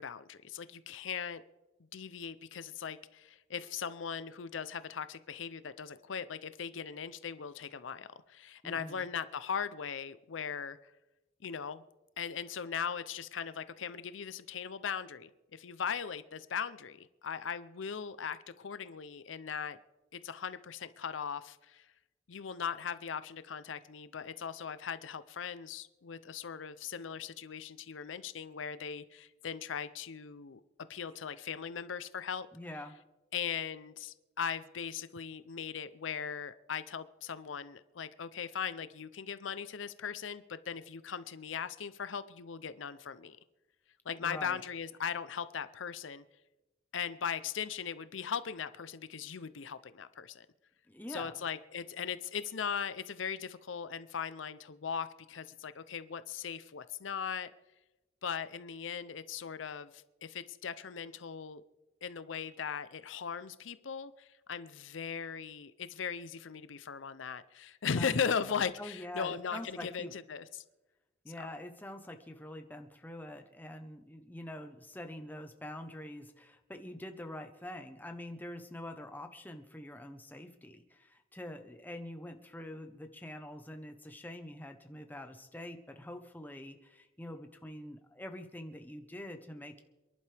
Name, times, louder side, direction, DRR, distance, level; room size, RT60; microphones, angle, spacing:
voice 1, 0.0-1.4 1.9-10.8 11.4-11.8 12.2-19.8 20.1-21.9 22.3-30.6 30.9-32.5 33.3-43.4 44.1-46.2 46.9-50.5 51.1-57.5 58.2-61.6 62.0-70.6, left 7 dB, 90° left, 14 dB, 0.6 m, -39 dB
voice 2, 8.6-9.1 32.5-32.9 44.2-44.6 50.9-51.4 68.0-70.1 71.2-89.8, left 1 dB, 10° left, 5 dB, 0.9 m, -45 dB
27.5 x 11.0 x 3.4 m, 1.0 s
head